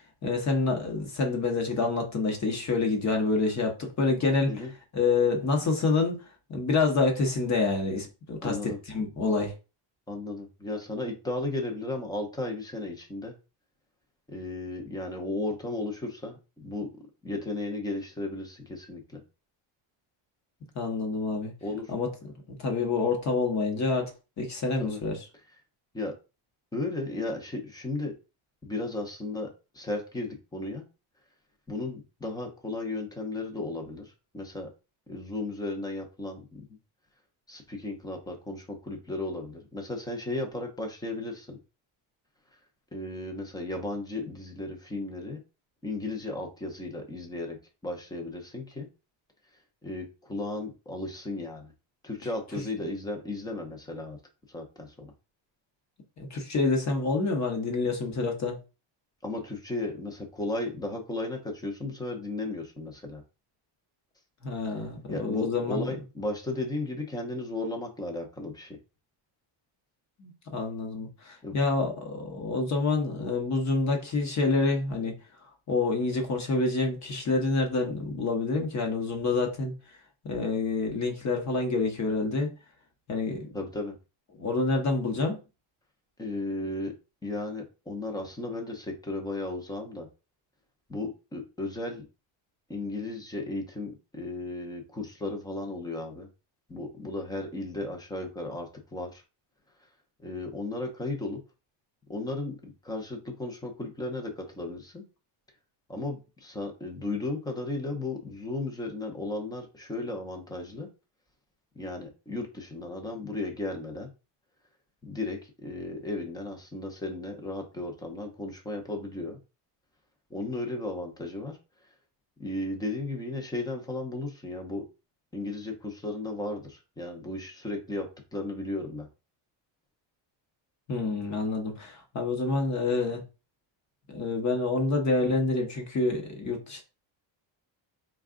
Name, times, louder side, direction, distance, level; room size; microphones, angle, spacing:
voice 1, 0.2-4.7 4.9-6.2 6.5-9.5 20.7-21.5 21.9-22.1 22.6-24.1 24.4-25.3 56.2-58.6 64.4-65.9 70.2-75.1 75.7-79.7 80.2-82.5 83.1-83.5 84.4-85.4 130.9-133.2 134.1-136.8, left 3 dB, 35° left, 0.9 m, -27 dB
voice 2, 8.4-8.8 10.1-13.3 14.3-16.9 17.2-19.2 21.6-21.9 24.8-25.0 25.9-26.1 26.7-28.1 28.6-30.8 31.7-34.7 35.1-36.6 37.5-41.6 42.9-45.4 45.8-47.6 47.8-48.9 49.8-51.7 52.0-54.2 54.5-55.1 59.2-63.2 65.1-68.8 71.4-71.6 83.5-84.0 86.2-86.9 87.2-90.1 90.9-92.0 92.7-96.3 96.7-99.2 100.2-101.4 102.1-105.0 105.9-110.9 111.8-114.1 115.0-119.4 120.3-121.6 122.4-124.8 125.3-129.1, left 2 dB, 10° left, 0.5 m, -35 dB
4.4 x 2.3 x 3.6 m
cardioid pair, 175°, 49 cm